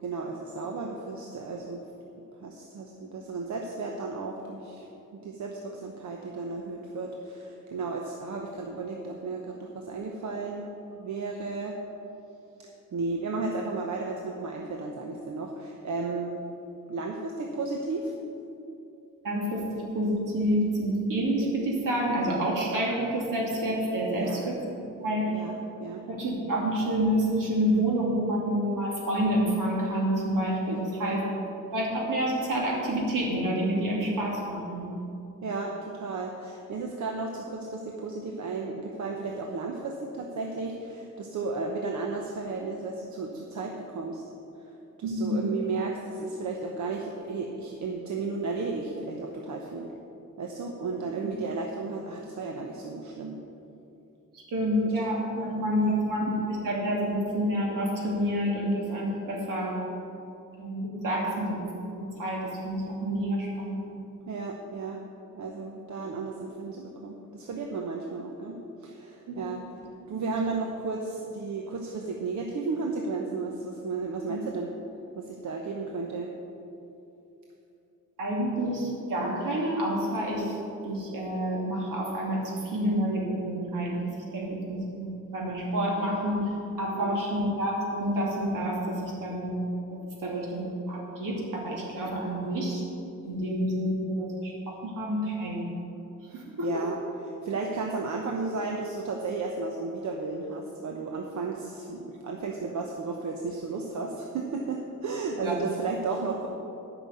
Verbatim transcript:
Genau, es ist sauber, du fühlst, also hast, hast einen besseren Selbstwert dann auch durch die Selbstwirksamkeit, die dann erhöht wird. Genau, jetzt habe ich gerade überlegt, ob mir gerade noch was eingefallen wäre. Nee, wir machen jetzt einfach mal weiter, wenn es mir noch mal einfällt, dann sage ich es dir noch. Ähm, langfristig positiv? Langfristig positiv ziemlich ähnlich, würde ich sagen. Also auch Steigerung des Selbstwerts, der Selbstwirksamkeit. Ja, ja. Natürlich auch ein schönes, eine schöne Wohnung, wo man mal Freunde empfangen kann, zum Beispiel. Das heißt, vielleicht auch mehr soziale Aktivitäten oder Dinge, die einem Spaß machen. Ja, total. Mir ist es gerade noch zu kurzfristig positiv eingefallen, vielleicht auch langfristig tatsächlich, dass du äh, wieder ein anderes Verhältnis weißt du, zu, zu Zeit bekommst. Dass du irgendwie merkst, das ist vielleicht auch gar nicht, ich in zehn Minuten erledige ich vielleicht auch total viel. Weißt du? Und dann irgendwie die Erleichterung hat, ach, das war ja gar nicht so schlimm. Stimmt, ja, man hat sich da wieder so ein bisschen mehr drauf trainiert und ist einfach besser, wie du sagst, mit der Zeit, das finde ich auch mega spannend. Ja, ja, also da ein anderes Empfinden zu bekommen. Das verliert man manchmal auch, ne? Ja. Du, wir haben dann noch kurz die kurzfristig negativen Konsequenzen. Was, was, was meinst du denn, was sich da ergeben könnte? Eigentlich gar keine, außer ich, ich äh, mache auf einmal zu viele neue Gewohnheiten, dass ich denke, ich muss beim Sport machen, abwaschen, das und das und das, dass ich dann, dass es dann Richtung abgeht. Aber ich glaube an sich, in dem Sinne, wie wir das besprochen haben, kein. Ja. Vielleicht kann es am Anfang so sein, dass du tatsächlich erstmal so einen Widerwillen hast, weil du anfängst, anfängst mit was, worauf du jetzt nicht so Lust hast. Also das vielleicht doch noch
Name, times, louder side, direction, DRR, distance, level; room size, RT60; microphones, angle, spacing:
voice 1, 0.0-1.8 2.4-10.7 11.0-11.8 12.6-16.4 16.9-18.1 24.2-24.5 25.3-26.0 30.7-30.8 35.4-44.2 44.6-44.7 45.0-49.9 50.4-53.4 54.9-55.0 55.3-56.0 64.3-65.0 65.3-69.8 70.1-74.7 75.2-76.3 86.9-87.3 90.2-90.5 96.3-97.0 97.3-106.5, right 3 dB, 60° right, 1 dB, 0.9 m, -34 dB
voice 2, 19.2-19.6 19.9-25.2 26.2-31.2 31.7-34.9 45.0-45.4 54.3-59.7 60.6-61.6 61.9-63.9 69.3-69.4 70.1-70.3 78.2-80.5 80.8-86.4 86.8-89.5 90.2-92.8 93.2-95.7 96.3-96.7 105.4-105.5, right 1 dB, 75° right, -3 dB, 2.9 m, -28 dB
10.5 x 6.1 x 8.4 m, 2.8 s
wide cardioid pair, 165°, 32 cm